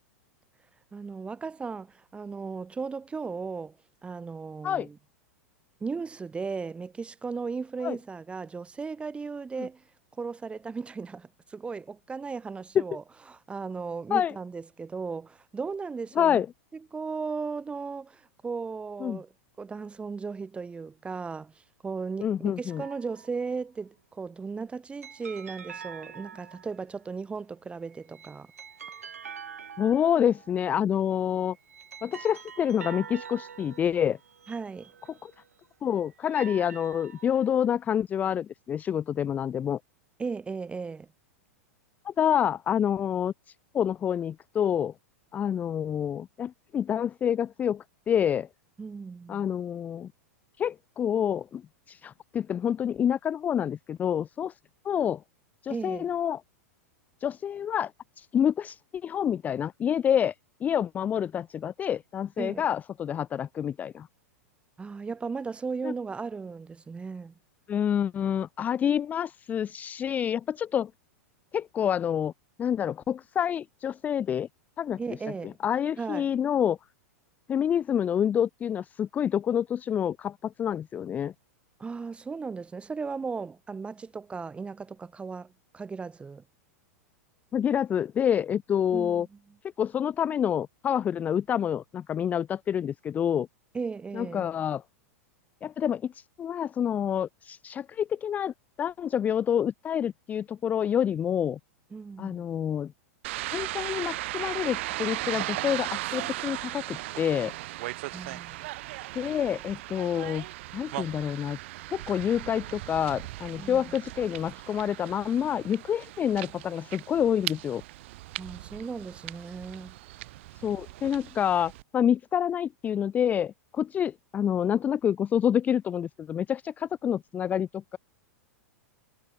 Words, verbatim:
あの若さん、あのちょうど今日あのはい、ニュースでメキシコのインフルエはい。ンサーが女性が理由うん、で殺されたみたいなすごいおっかない話をあの見はい、たんですけど、どうなんでしょう、メキはい。シコのうん、こう、こう男尊女卑というか、こうにうん、うん、メキシコうん。の女性ってこうどんな立ち位置なんでしょう、なんか例えばちょっと日本と比べてとか。そうですね。あのー私が住んでるのがメキシコシティで、はい。ここだとかなりあの平等な感じはあるんですね。仕事でも何でも。ええええええ。ただ、あのー地方の方に行くと、あのーやっぱり男性が強くて、うあん。のー結構、地方って言っても本当に田舎の方なんですけど、そうすると、女性ええ。の女性は昔の日本みたいな家で家を守る立場で男性ええ。が外で働くみたいな。ああ、やっぱまだそういうのがあるんですね。うん、ありますし、やっぱちょっと結構あの、なんだろう、国際女性デー、さんがつでしたっけ、ええ、ああいうええ。はい。日のフェミニズムの運動っていうのはすっごいどこの年も活発なんですよね。ああ、そうなんですね。それはもう、あ、町とか田舎とか川限らず。限らず。で、えっうん。と、結構そのためのパワフルな歌もなんかみんな歌ってるんですけど、えなんえ、ええ。か、やっぱでも一部は、その、社会的な男女平等を訴えるっていうところよりも、あうん。の、犯罪に巻き込まれる確率が女性が圧倒的に高くって、Wait for the う thing. ん。で、えっと、なんて Come 言うんだろうな、結構誘拐とか、あの、凶悪事件に巻き込まれたまんま、行方不明になるパターンがすっごい多いんですよ。ああ、そうなんですね。そう。で、なんか、まあ、見つからないっていうので、こっち、あの、なんとなくご想像できると思うんですけど、めちゃくちゃ家族のつながりとか、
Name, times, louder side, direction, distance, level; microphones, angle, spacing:
voice 1, 0.9-3.8 4.0-5.0 5.8-9.8 10.2-13.0 13.3-16.4 16.9-19.3 19.6-28.5 34.5-34.9 40.2-41.1 48.8-49.5 55.7-56.1 62.4-62.6 64.8-67.3 75.0-75.6 76.0-76.3 81.8-86.4 88.9-89.3 93.7-94.5 101.9-102.5 108.1-108.7 113.6-114.0 118.4-120.0, right 4 dB, 15° right, 2.9 m, -36 dB
voice 2, 16.2-16.5 19.0-19.2 22.2-22.8 29.8-31.6 32.0-34.2 35.2-35.3 35.8-39.8 42.0-44.9 45.3-48.5 49.3-50.1 50.6-51.6 51.9-54.5 54.8-55.2 55.6-56.4 57.2-57.9 58.2-60.3 60.6-64.1 65.8-65.9 67.7-70.9 71.5-72.3 72.6-74.5 74.8-75.0 75.4-76.8 77.5-81.3 87.5-89.3 89.8-93.5 94.1-94.8 95.6-101.6 102.2-102.9 103.5-107.5 109.1-110.4 110.7-111.6 111.9-117.8 120.5-128.0, left 9 dB, 20° left, 0.4 m, -27 dB
sound 1, 22.7-23.4 25.0-27.0 27.9-30.7 31.4-35.5 36.1-37.7, right 7 dB, 70° right, 6.5 m, -45 dB
washington whitehouse crossing, 103.2-121.8, right 18 dB, 50° right, 1.3 m, -37 dB
figure-of-eight pair, 95°, 8 cm